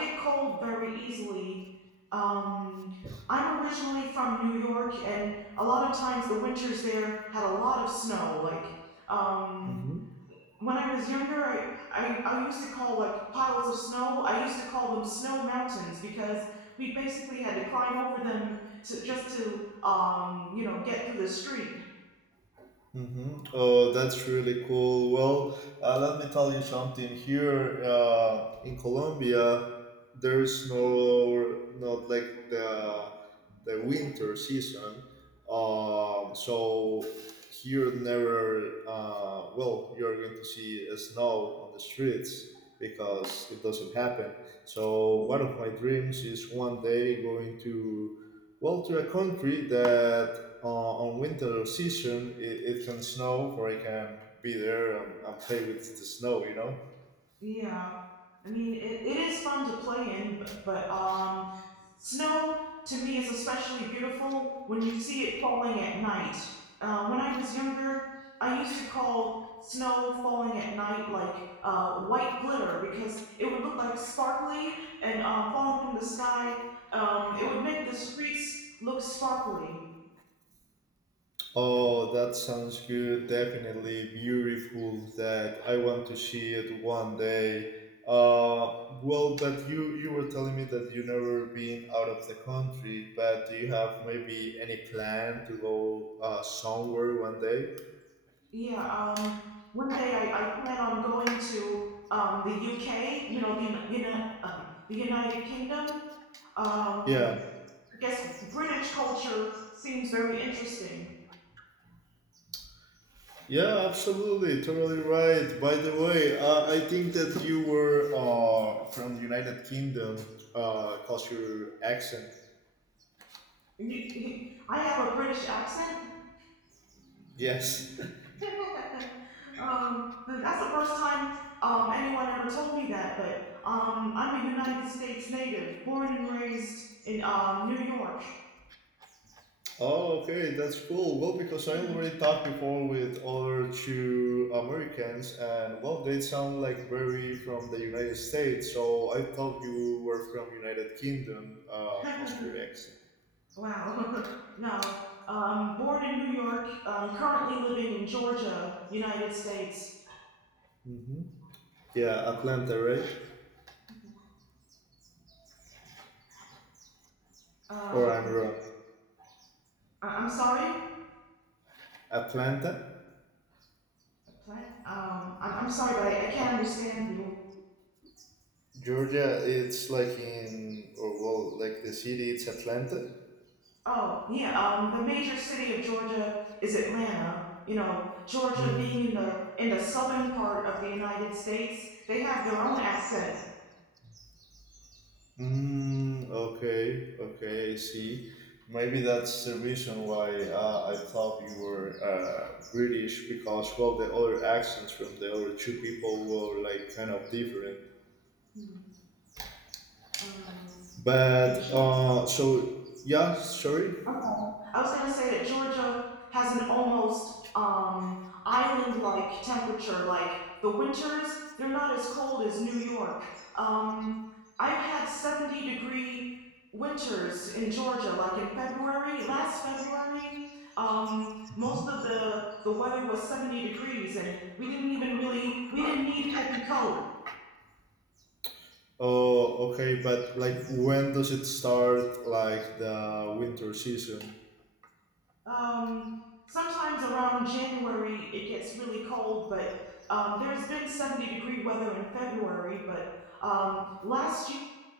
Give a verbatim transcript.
get cold very easily. Um, I'm originally from New York, and a lot of times the winters there had a lot of snow. Like, um, hmm when I was younger, I, I, I used to call like piles of snow, I used to call them snow mountains because we basically had to climb over them to just to, um, you know, get through the street. hmm Oh, that's really cool. Well, uh, let me tell you something. Here uh, in Colombia, there's no not like the the winter season. Um, so here never. Uh, well, you're going to see a snow on the streets because it doesn't happen. So one of my dreams is one day going to well, to a country that uh, on winter season it, it can snow, or I can be there and, and play with the snow. You know. Yeah, I mean, it, it is fun to play in, but, but um, snow to me is especially beautiful when you see it falling at night. Uh, when I was younger, I used to call snow falling at night like uh, white glitter because it would look like sparkly and uh, falling from the sky. Um, it would make the streets look sparkly. Oh, that sounds good. Definitely beautiful. That I want to see it one day. Uh, well, but you you were telling me that you never been out of the country. But do you have maybe any plan to go uh, somewhere one day? Yeah, um, one day I, I plan on going to um, the U K, you know, the, you know, uh, the United Kingdom. Um, Yeah. I guess British culture seems very interesting. Yeah, absolutely, totally right. By the way, uh, I think that you were uh, from the United Kingdom, uh, cause your accent. You- you- I have a British accent. Yes. um, that's the first time um, anyone ever told me that, but um, I'm a United States native, born and raised in um, New York. Oh, okay, that's cool. Well, because I already talked before with other two Americans, and well, they sound like very from the United States. So I thought you were from United Kingdom, uh, cause your accent. Wow. No. Um, born in New York, um, currently living in Georgia, United States. hmm Yeah, Atlanta, right? Or I'm Um, wrong. I- I'm sorry? Atlanta? Pla- Um, I'm, I'm sorry, but I, I can't understand you. Georgia, it's like in, or well, like the city, it's Atlanta. Oh, yeah, um, the major city of Georgia is Atlanta. You know, Georgia being in the in the southern part of the United States, they have their own accent. Mm, okay, okay, I see. Maybe that's the reason why uh, I thought you were uh, British because, well, the other accents from the other two people were like kind of different. Um, But uh, so yeah, sorry. I was gonna say that Georgia has an almost um, island-like temperature. Like the winters, they're not as cold as New York. Um, I've had seventy degree winters in Georgia, like in February, last February. Um, most of the the weather was seventy degrees, and we didn't even really we didn't need heavy coat. Oh, okay, but like when does it start? Like the winter season? Um, sometimes around January it gets really cold, but um, there's been seventy degree weather in February. But um, last year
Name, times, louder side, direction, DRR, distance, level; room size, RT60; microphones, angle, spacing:
voice 1, 0.0-1.6 2.1-2.9 3.3-5.3 5.6-8.6 9.1-9.8 10.6-19.6 19.8-21.7 45.2-45.4 57.4-57.9 58.4-61.6 62.0-66.5 66.8-68.0 68.4-69.3 69.6-71.3 71.6-78.5 78.8-79.8 98.5-99.3 99.7-101.7 102.1-104.6 104.9-106.0 106.6-107.3 108.0-111.1 123.8-124.3 124.7-125.9 128.4-130.0 130.3-133.4 133.6-138.3 141.7-142.0 152.0-152.5 153.6-154.2 154.6-154.9 155.3-160.1 164.0-164.1 166.3-166.4 167.7-168.3 170.0-170.8 174.5-177.3 183.8-186.3 186.6-187.4 187.7-188.0 188.3-193.4 208.5-208.8 210.2-210.7 211.5-211.8 214.1-216.0 216.3-217.2 217.5-220.3 220.6-224.1 224.6-226.2 226.7-231.3 231.6-236.9 245.5-246.0 246.5-249.7 250.1-254.5, right 1 dB, 75° right, -4 dB, 0.9 m, -31 dB
voice 2, 9.7-10.0 22.6-22.7 22.9-29.7 30.1-33.1 33.7-35.0 35.5-42.4 42.8-44.4 44.7-48.2 48.6-54.2 54.4-56.8 60.5-60.6 61.2-61.3 64.8-64.9 77.4-77.6 81.4-87.7 88.0-97.7 99.2-99.3 99.9-100.1 101.3-101.4 107.1-107.4 112.5-112.7 113.3-120.3 120.5-122.3 123.3-123.4 127.4-128.5 139.7-152.9 160.8-161.3 161.9-163.2 165.7-166.1 167.7-168.6 171.7-172.8 176.4-176.5 178.7-183.1 188.6-188.9 194.2-194.3 195.4-207.8 209.4-209.8 210.1-210.7 210.9-214.1 231.7-231.8 235.8-236.0 236.3-236.5 237.3-237.4 238.4-238.7 239.0-244.3, right 3 dB, 15° right, 7 dB, 0.3 m, -30 dB
5.2 x 4.1 x 5.0 m, 1.2 s
head